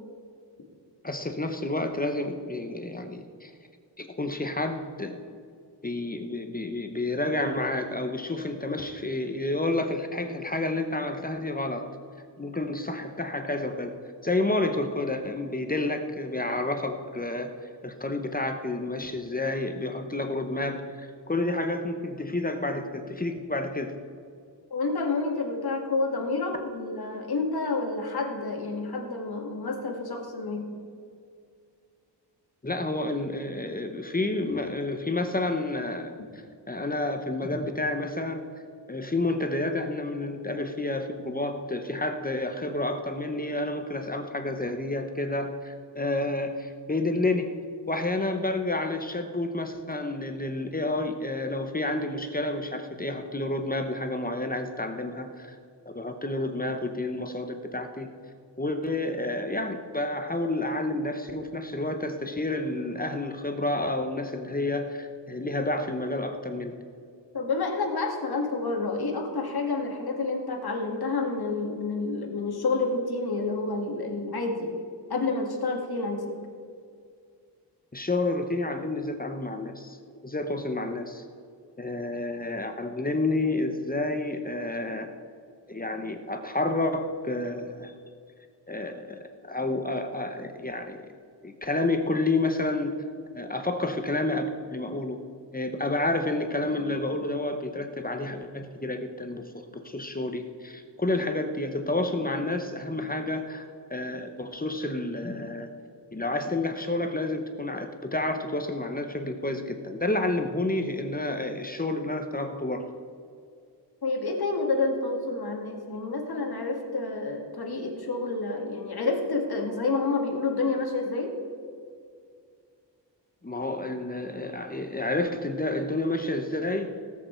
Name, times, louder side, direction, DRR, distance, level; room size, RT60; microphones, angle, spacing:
voice 1, 1.0-3.5 4.0-5.2 5.8-11.8 12.4-13.9 14.2-17.5 17.8-23.9 32.6-38.5 38.9-47.5 47.9-55.5 55.9-58.1 58.6-66.7 77.9-80.0 80.2-81.2 81.8-85.1 85.7-87.9 88.7-89.2 89.4-91.0 91.4-92.9 93.3-95.2 95.5-99.4 99.7-105.7 106.1-112.8 123.4-126.9, left 2 dB, 20° left, 6 dB, 0.9 m, -30 dB
voice 2, 24.7-30.7 67.3-74.7 75.1-76.4 114.0-121.3, left 3 dB, 60° left, 1 dB, 2.0 m, -29 dB
18.0 x 7.9 x 4.5 m, 2.3 s
wide cardioid pair, 120°, 42 cm